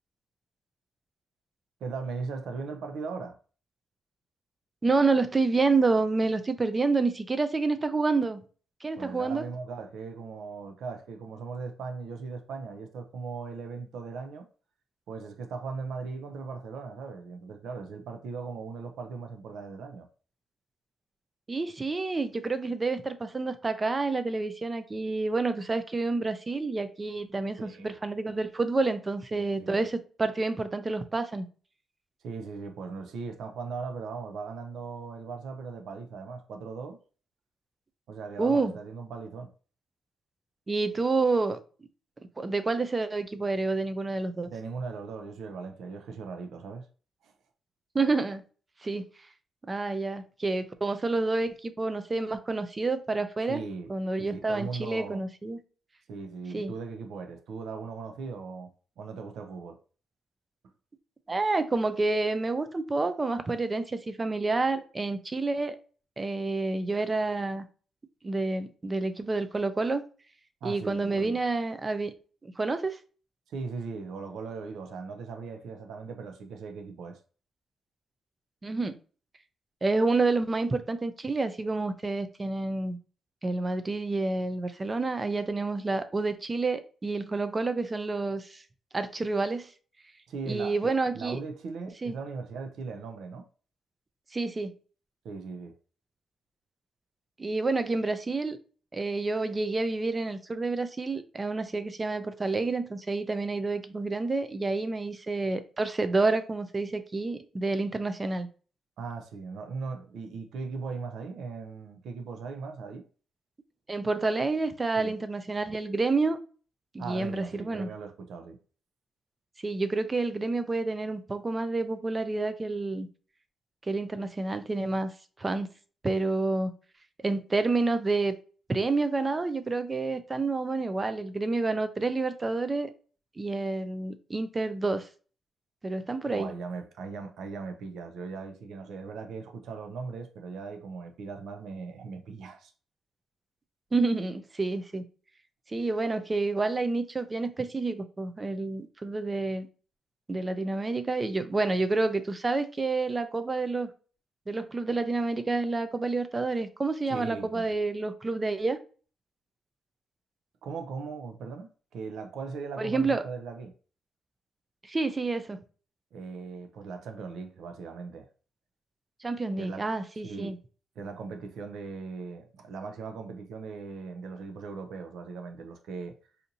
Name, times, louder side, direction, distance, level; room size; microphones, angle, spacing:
voice 1, 1.8-3.4 9.0-14.5 15.1-20.1 27.6-27.9 29.3-29.9 32.2-37.0 38.1-39.5 44.5-46.9 47.2-47.3 53.5-53.9 54.2-55.2 56.1-59.8 70.6-71.4 73.5-77.2 90.3-93.5 95.2-95.7 109.0-113.0 115.0-115.1 117.0-118.6 136.3-142.7 157.1-157.7 160.6-163.7 166.1-168.3 169.6-169.8 170.2-170.5 171.0-176.1, right 4 dB, 75° right, 0.5 m, -39 dB
voice 2, 4.8-8.4 8.8-9.4 21.5-31.5 38.4-38.7 40.7-41.6 42.4-44.5 47.9-48.4 48.8-49.0 49.7-53.6 53.9-55.6 56.5-56.7 61.3-65.8 66.2-67.6 68.2-70.0 70.6-72.1 72.4-73.0 78.6-79.0 79.8-83.0 83.4-88.6 88.9-89.7 90.5-91.4 92.0-92.1 94.3-94.7 97.4-98.6 98.9-108.5 113.9-116.4 116.9-117.9 119.6-123.1 123.9-125.1 125.4-125.7 126.0-126.7 127.2-128.4 128.7-132.9 133.4-135.1 135.8-136.5 143.9-145.0 145.7-149.7 150.3-153.9 154.5-158.8 162.8-163.2 164.8-165.6 169.2-170.6, right 3 dB, 20° right, 0.4 m, -29 dB
4.2 x 2.6 x 2.6 m
cardioid pair, 145°, 0 cm